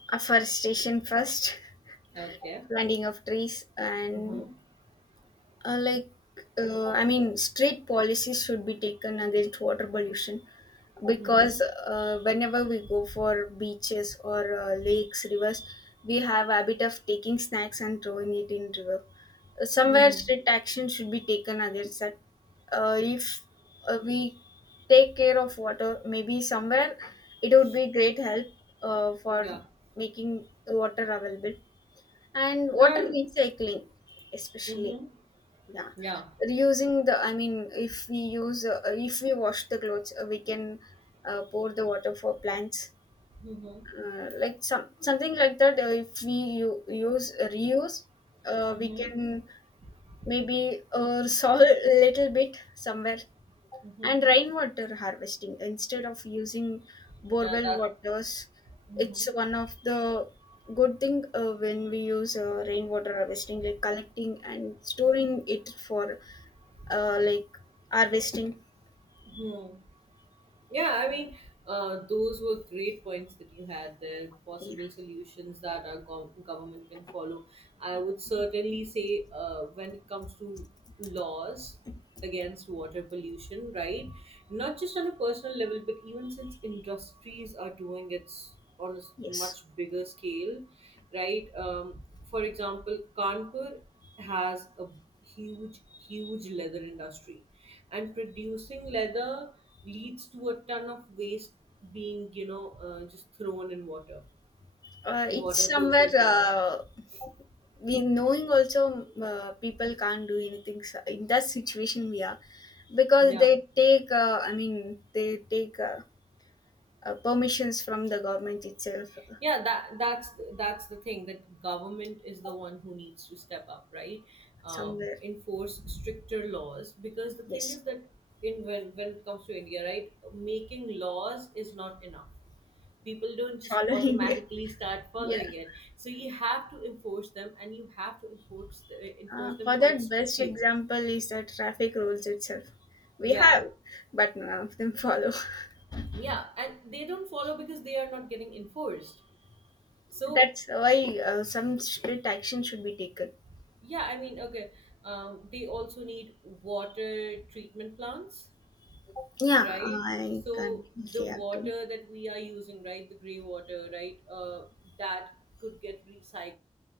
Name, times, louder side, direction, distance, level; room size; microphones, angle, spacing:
voice 1, 0.0-2.4 2.7-4.4 5.6-6.0 6.6-10.4 11.0-19.0 19.6-22.1 22.7-23.4 23.8-28.5 28.8-29.6 30.0-31.5 32.3-33.8 34.2-34.9 35.7-35.9 36.4-40.8 41.2-42.9 43.9-48.0 48.4-49.6 50.3-53.2 53.7-58.4 59.0-60.3 60.7-66.4 66.9-67.4 67.9-68.5 69.3-69.4 74.6-74.9 89.2-89.5 96.2-96.3 104.9-106.8 107.2-107.3 107.8-116.0 117.0-119.4 122.4-122.5 124.7-125.2 127.5-127.8 133.7-134.4 135.2-135.4 139.3-142.6 143.2-145.7 145.9-146.2 150.4-153.3 159.2-161.7, left 3 dB, 35° left, 0.4 m, -27 dB
voice 2, 2.1-2.6 4.1-4.5 11.2-11.6 19.9-20.2 29.4-29.6 32.7-33.1 34.7-35.1 36.0-36.3 43.4-43.8 48.7-49.1 53.8-54.2 57.4-57.8 58.9-59.3 66.8-66.9 69.3-69.8 70.7-80.7 81.0-81.7 82.2-88.5 88.8-91.9 92.3-93.8 94.2-94.9 95.4-95.7 96.1-99.5 99.8-101.5 101.9-104.2 105.3-106.4 113.2-113.5 119.4-124.9 125.2-128.1 128.4-132.2 133.1-138.6 138.9-139.9 140.4-140.5 143.2-143.6 146.1-149.1 150.1-150.4 153.8-154.7 155.0-158.4 159.6-160.0 160.5-160.8 161.1-164.7 165.0-165.3 165.6-166.5, right 2 dB, 60° right, 0.6 m, -36 dB
2.3 x 2.2 x 2.9 m
wide cardioid pair, 75°, 11 cm